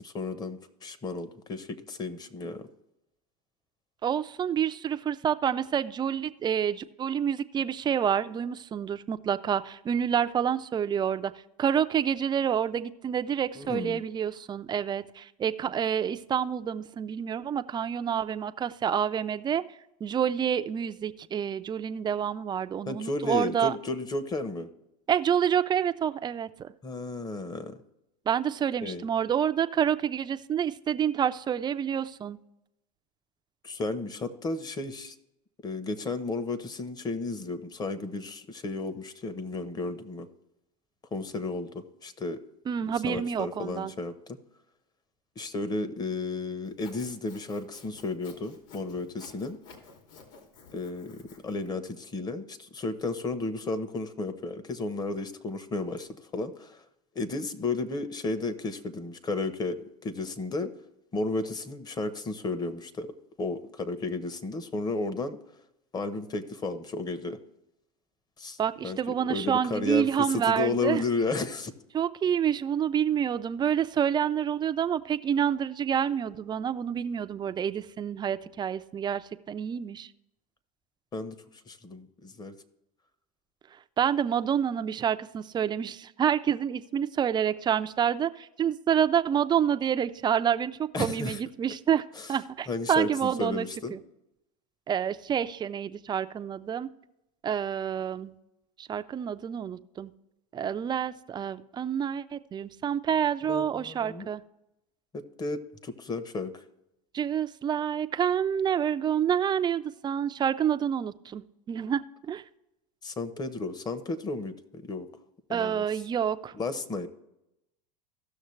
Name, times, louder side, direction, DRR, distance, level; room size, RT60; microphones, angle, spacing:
voice 1, 0.0-2.7 13.6-14.0 22.9-24.7 26.8-27.8 28.8-29.0 33.6-35.1 35.6-40.3 41.1-42.4 42.8-44.4 45.4-49.6 50.7-56.8 57.1-60.7 61.1-63.1 63.4-65.4 65.9-67.4 68.4-68.6 68.8-71.7 81.1-81.3 81.7-82.5 90.9-91.4 92.2-92.3 92.7-93.9 103.5-104.3 105.1-106.6 113.0-115.1 115.5-115.8 116.5-117.1, left 3 dB, 20° left, 11 dB, 1.0 m, -33 dB
voice 2, 4.0-11.3 11.6-19.6 20.0-23.8 25.1-26.7 28.3-32.4 42.7-43.9 68.6-71.0 71.9-80.1 84.0-92.0 92.3-94.0 94.9-96.9 97.4-98.4 98.8-100.1 100.5-104.4 107.1-112.4 115.5-116.5, right 8 dB, 20° right, 11 dB, 0.5 m, -28 dB
Sawing, 46.6-51.7, left 4 dB, 60° left, 2.7 m, -53 dB
15.5 x 6.5 x 3.2 m, 0.88 s
supercardioid pair, 115°, 20 cm